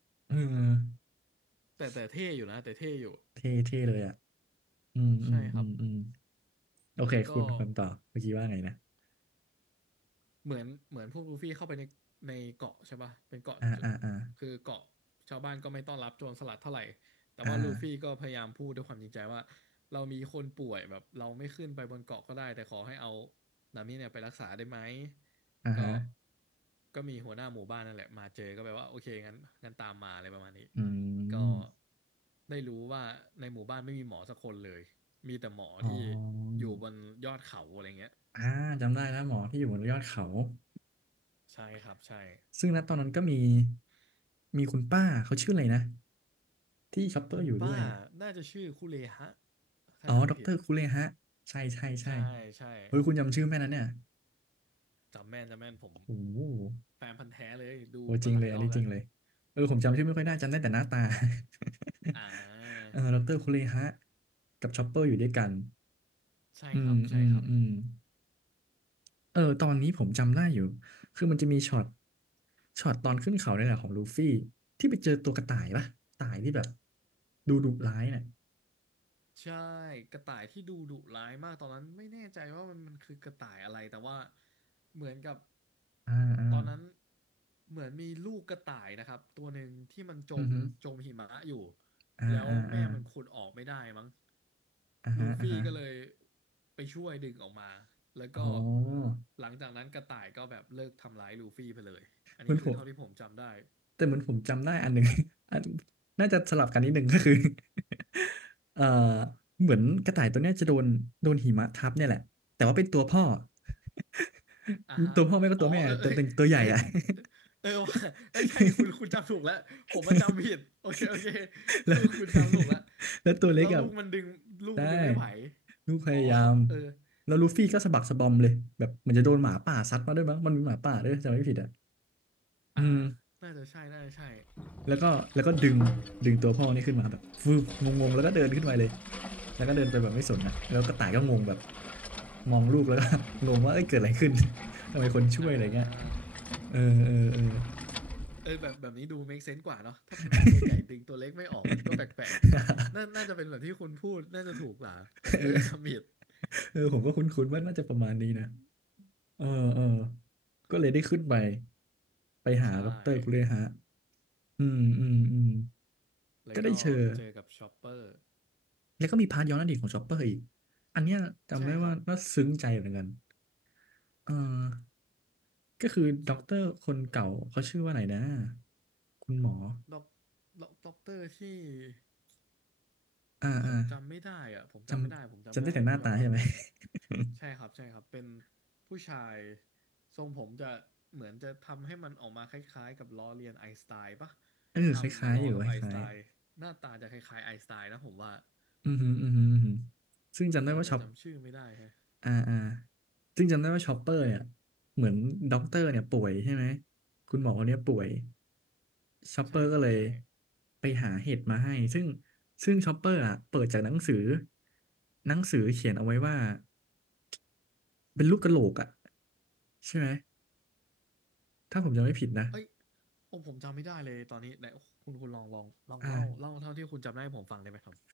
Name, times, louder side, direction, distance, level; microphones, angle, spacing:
voice 1, 0.3-1.0 3.4-4.1 5.0-6.1 7.0-8.8 13.6-14.3 17.4-17.8 25.6-26.1 30.8-31.6 35.8-36.8 38.3-40.6 42.5-43.8 44.5-46.0 46.9-47.9 50.1-51.1 51.5-52.4 52.9-54.0 56.1-56.8 58.1-59.0 59.6-61.7 62.0-64.0 64.6-65.7 66.7-68.0 69.3-71.9 72.8-74.5 74.8-75.9 76.2-76.7 77.5-78.3 86.1-86.7 90.4-90.7 92.2-93.0 95.0-95.7 98.3-99.2 102.5-102.8 104.0-105.8 106.2-107.6 108.1-109.3 109.6-112.2 112.6-113.5 114.1-114.3 114.6-116.9 118.3-118.9 119.9-120.2 121.7-122.7 123.0-123.9 124.8-125.3 125.9-126.8 127.3-131.7 132.8-133.1 134.9-139.0 139.6-141.6 142.5-146.0 146.7-147.7 150.2-150.8 151.6-152.0 152.3-153.3 155.2-155.7 156.5-158.6 159.4-160.2 160.7-161.7 162.5-163.8 164.6-165.7 166.5-167.2 169.0-170.5 170.9-173.2 174.3-174.8 175.8-178.5 179.3-179.8 183.4-184.0 184.9-185.1 185.5-186.7 187.1-187.4 194.7-196.1 198.8-199.9 200.3-201.1 202.2-202.8 203.4-204.5 205.0-206.8 207.3-208.3 209.2-210.2 210.8-212.2 212.6-214.5 215.3-216.6 218.2-218.9 219.8-220.2 221.7-222.6 226.0-226.3, right 1 dB, 60° right, 1.9 m, -28 dB
voice 2, 1.8-3.2 5.3-5.7 7.1-7.6 10.4-11.9 12.2-13.9 14.4-14.9 15.3-19.6 19.9-23.3 23.7-25.1 25.7-26.0 26.9-30.7 31.3-31.7 32.5-34.9 35.2-36.2 36.6-38.1 41.5-42.4 47.3-49.3 50.0-50.5 52.0-53.0 55.1-56.1 57.0-58.8 62.1-63.0 66.5-67.4 79.4-84.3 84.9-85.4 86.5-86.9 87.7-91.7 92.3-94.1 95.1-96.2 96.8-97.9 98.2-98.7 99.4-102.1 102.4-103.7 114.9-115.2 115.6-116.2 116.6-116.9 117.6-122.8 123.6-125.5 126.1-126.9 132.8-133.1 133.4-134.5 145.4-146.2 148.4-152.4 152.9-156.0 156.3-156.5 158.3-158.7 159.0-159.1 162.7-163.2 166.5-168.2 171.5-172.0 176.3-176.7 179.9-180.1 180.5-182.0 183.6-186.5 187.4-188.4 188.9-189.6 190.1-194.3 194.9-196.3 196.6-198.4 200.7-201.9 209.5-210.2 222.5-222.7 223.3-228.0, right 2 dB, 90° right, 2.3 m, -42 dB
sound 1, 134.0-148.8, left 1 dB, 10° left, 4.5 m, -43 dB
head